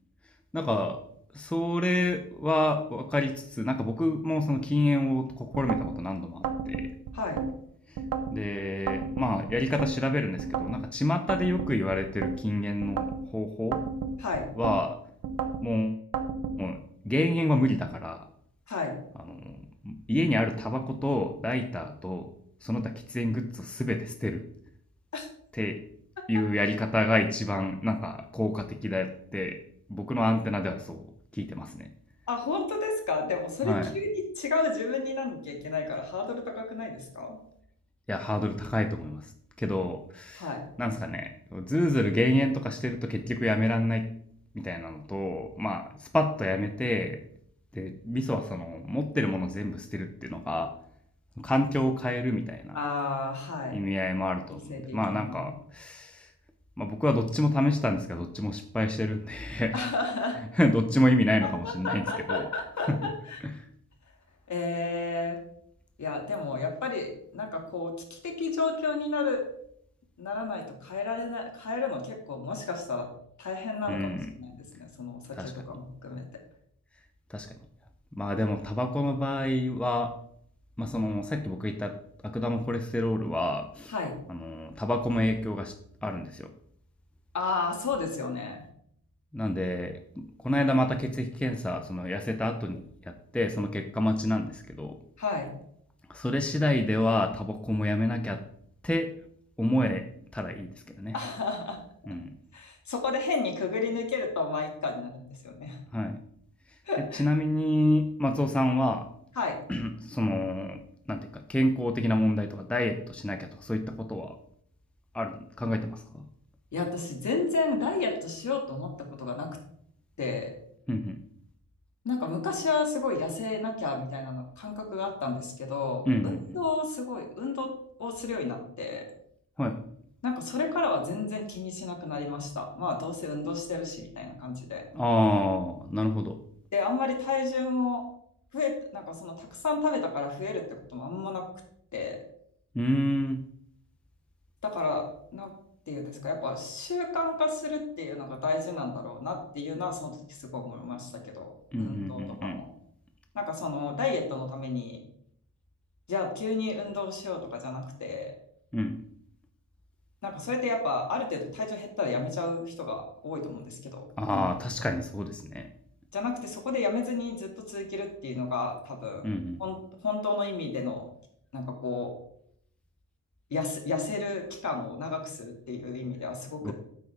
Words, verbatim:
なんか、それは分かりつつ、なんか僕もその禁煙を試みたこと何度もあって、はい、で、まあやり方調べるんですけど、なんか巷でよく言われてる禁煙の方法は、はい、もう、もう減煙は無理だから、はい、あの家にあるタバコとライターとその他喫煙グッズを全て捨てるっていうやり方が一番なんか効果的だって僕のアンテナではそう聞いてますね。あ、本当ですか？でもそれ急に違う自分にならなきゃいけないから、はい、ハードル高くないですか？いや、ハードル高いと思いますけど、はい、なんですかね、ずるずる減煙とかしてると結局やめらんないみたいなのと、まあスパッとやめて、でミソはその持ってるもの全部捨てるっていうのが環境を変えるみたいな意味合いもあると思う、はい、まあなんか、まあ、僕はどっちも試したんですけどどっちも失敗してるんでどっちも意味ないのかもしれないんですけどえー、いやでもやっぱりなんかこう危機的状況になるならないと変えられない変えるの結構もしかしたら大変なのかもしれないですね、うん、そのお酒とかも含めて。確かに。まあでもタバコの場合は、まあ、そのさっき僕言った悪玉コレステロールは、はい、あのタバコも影響があるんですよ。ああ、そうですよね。なんでこの間また血液検査その痩せた後にやってその結果待ちなんですけど、はい、それ次第ではタバコもやめなきゃって思えたらいいですけどね、うん、そこで変にくぐり抜けるとまあ一家になるんですよね。はい。でちなみに松尾さんは、はい、そのなんていうか健康的な問題とかダイエットしなきゃとかそういったことはある考えてますか？いや私全然ダイエットしようと思ったことがなくて、うんうん、なんか昔はすごい痩せなきゃみたいなの感覚があったんですけど、うんうん、運動をすごい運動をするようになって、はい、なんかそれからは全然気にしなくなりました。まあどうせ運動してるしみたいな感じで。ああ、なるほど。であんまり体重も増えなんかそのたくさん食べたから増えるってこともあんまなくって、うーんだからなんていうんですか、やっぱ習慣化するっていうのが大事なんだろうなっていうのはその時すごい思いましたけど、運動とかもなんかそのダイエットのためにじゃあ急に運動しようとかじゃなくて、うん、なんかそれってやっぱある程度体重減ったらやめちゃう人が多いと思うんですけど、ああ確かにそうですね。じゃなくてそこでやめずにずっと続けるっていうのが多分、うんうん、本当の意味でのなんかこう痩せ、痩せる期間を長くするっていう意味ではすごく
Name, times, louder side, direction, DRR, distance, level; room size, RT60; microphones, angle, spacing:
voice 1, 0.5-1.0 1.3-6.9 7.9-8.0 8.3-13.9 14.6-15.0 15.6-16.0 16.6-18.2 19.2-22.3 22.6-24.4 25.5-25.8 26.3-29.6 29.9-31.0 31.3-31.9 33.6-33.9 38.1-39.3 39.6-40.5 40.8-44.1 44.5-47.2 47.7-50.7 51.4-52.8 53.7-56.3 56.8-59.9 60.5-62.5 62.9-63.1 63.4-63.7 73.9-74.3 75.3-75.5 77.3-77.6 78.1-80.2 80.8-82.0 82.2-83.9 84.3-85.7 86.0-86.5 89.3-95.0 96.1-98.4 98.8-99.1 99.6-101.1 102.1-102.4 105.9-106.2 107.0-109.1 109.7-110.8 111.1-114.4 115.1-116.3 120.9-121.2 126.1-126.6 129.6-129.8 134.9-136.4 142.7-143.4 151.7-152.6 158.7-159.0 164.2-165.7 169.2-169.6 176.6-176.7, left 1 dB, 5° left, 6 dB, 0.8 m, -28 dB
sound 1, 5.5-6.0 6.4-7.5 8.0-8.4 8.9-9.9 10.4-10.8 11.3-12.4 12.8-13.2 13.7-14.8 15.2-15.7 16.1-16.6, right 6 dB, 80° right, 1.1 m, -31 dB
voice 2, 18.7-19.0 25.1-25.3 32.3-37.4 40.3-40.6 52.7-53.8 54.5-55.5 59.7-60.4 61.4-63.4 64.5-65.4 66.0-69.4 70.2-73.1 73.4-74.1 74.4-76.2 83.9-84.1 87.3-88.6 95.2-95.5 101.1-101.8 102.5-105.8 106.9-107.2 109.4-109.6 116.7-119.5 120.2-120.5 122.0-127.7 128.0-129.0 130.2-134.8 136.7-138.0 138.5-140.6 140.9-141.4 141.9-142.2 144.6-145.5 145.9-151.5 151.8-152.7 153.3-155.0 156.1-158.3 160.2-164.5 166.1-169.2 169.6-169.8 170.0-171.1 171.5-172.1 173.5-176.7, left 4 dB, 55° left, 3 dB, 2.3 m, -31 dB
9.4 x 8.2 x 3.6 m, 0.65 s
cardioid pair, 95°, 34 cm